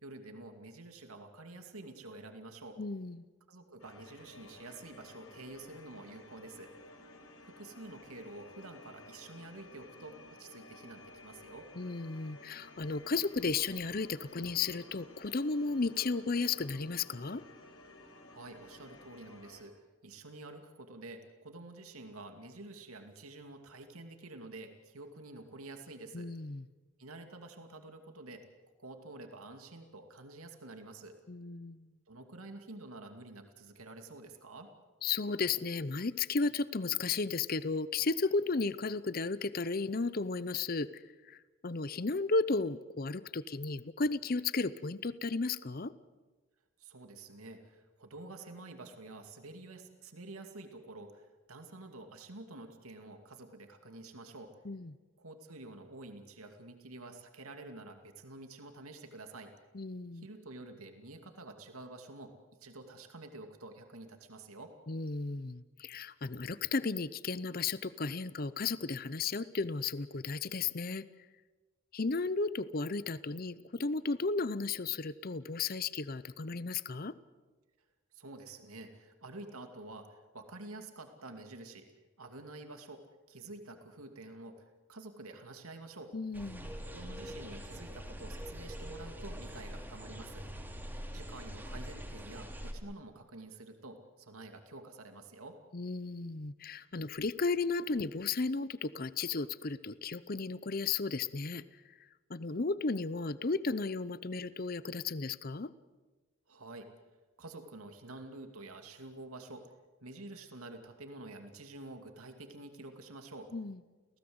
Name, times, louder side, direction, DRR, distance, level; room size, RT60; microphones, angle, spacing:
voice 1, 0.0-2.8 3.5-6.7 7.4-11.7 18.3-19.7 20.0-26.3 27.0-28.4 28.8-31.2 32.1-34.7 46.8-54.5 55.2-59.5 60.1-62.3 62.6-64.7 78.1-81.9 82.2-86.1 86.9-90.5 91.1-95.6 106.5-106.9 107.4-109.7 110.0-113.5, right 2 dB, 85° right, 6 dB, 2.6 m, -49 dB
voice 2, 2.8-3.2 11.8-17.4 26.1-26.6 31.3-31.9 35.0-41.0 41.3-45.9 54.6-54.9 59.7-60.3 64.9-71.1 71.9-77.1 86.1-86.7 95.7-101.6 102.3-105.7 113.5-113.8, left 4 dB, 40° left, 16 dB, 0.7 m, -34 dB
sound 1, 3.8-19.6, left 2 dB, 80° left, 4.7 m, -54 dB
sound 2, 86.3-92.7, equal, 10° right, 2.7 m, -44 dB
29.5 x 17.0 x 7.9 m, 1.3 s
head